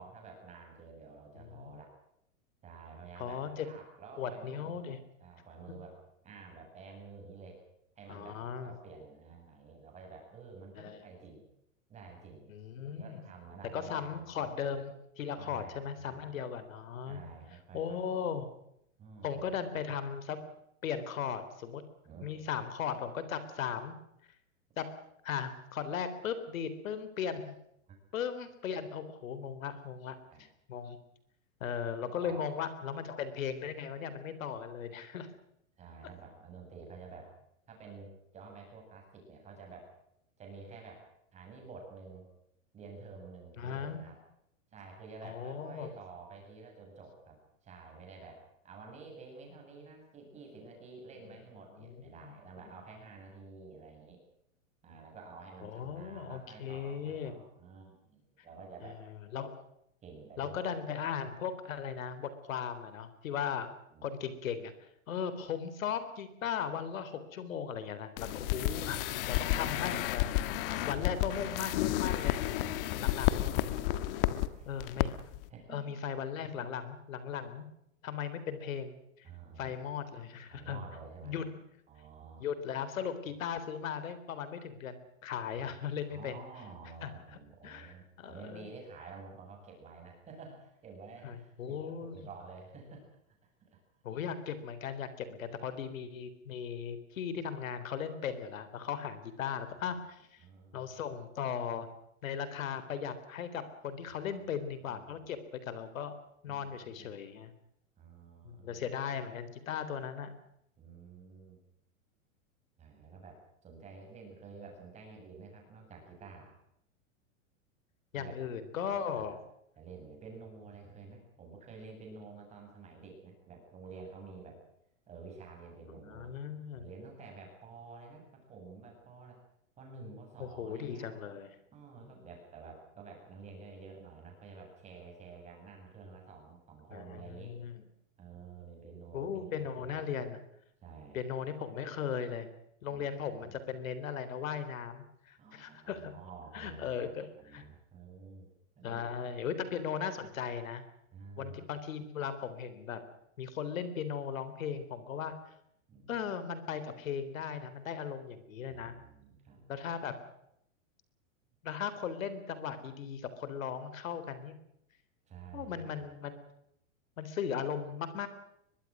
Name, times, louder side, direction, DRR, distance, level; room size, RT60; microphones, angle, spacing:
voice 1, 0.0-1.9 2.6-3.4 3.6-4.8 5.2-7.6 8.0-11.5 11.9-12.5 12.9-14.5 15.4-16.5 17.0-18.0 19.0-19.6 22.1-22.3 27.9-28.0 30.3-30.4 32.2-32.5 32.9-33.0 35.1-35.2 35.8-37.3 37.7-39.9 40.4-41.0 41.3-42.3 42.7-44.2 44.7-54.2 54.8-59.0 60.0-60.6 63.9-64.1 68.1-69.1 70.5-71.0 72.6-73.5 73.9-74.7 75.5-76.0 79.2-80.0 80.5-81.4 81.9-82.5 85.6-85.8 86.1-93.1 93.6-93.8 95.5-95.6 99.9-100.0 100.4-100.9 104.1-104.2 104.8-105.3 106.5-107.2 108.0-108.9 110.8-111.6 112.8-116.5 118.1-118.3 119.1-119.4 119.8-124.6 125.1-126.3 126.7-129.4 129.8-131.1 131.7-137.6 138.2-140.1 140.8-141.2 142.9-143.1 143.4-143.6 145.4-148.5 148.8-149.0 151.1-151.7 155.9-156.1 158.7-159.6 165.3-166.1, right 4 dB, 15° right, 1 dB, 7.7 m, -50 dB
voice 2, 1.4-1.7 3.2-3.7 4.2-5.0 8.1-8.7 10.8-11.0 12.5-13.2 13.7-17.2 17.7-18.5 19.2-20.4 20.8-21.8 22.2-23.9 24.8-24.9 25.2-27.6 28.1-30.2 30.7-31.0 31.6-35.3 43.6-44.0 45.2-45.9 51.8-51.9 52.2-52.3 55.6-57.4 58.8-58.9 59.3-59.5 60.4-63.7 64.0-64.7 65.1-69.0 69.3-70.3 70.6-72.4 73.0-73.8 74.7-75.2 75.7-77.7 78.0-79.3 79.6-80.8 81.2-81.6 82.4-86.3 87.0-88.7 91.2-92.2 94.0-100.4 100.7-101.9 102.2-106.2 106.4-107.5 108.4-110.3 118.1-119.4 126.0-126.9 130.4-131.5 136.9-137.8 139.1-140.4 141.1-142.5 142.8-146.1 146.5-147.6 148.8-150.8 151.4-153.0 153.4-155.3 156.1-158.9 159.7-160.2 161.6-164.6 165.5-166.4 167.2-168.3, left 7 dB, 80° left, 13 dB, 3.8 m, -37 dB
sound 1, 68.2-74.5 74.8-75.1 75.3-75.5, left 14 dB, 45° left, 1.5 m, -31 dB
23.0 x 22.0 x 6.2 m, 0.76 s
supercardioid pair, 165°, 40 cm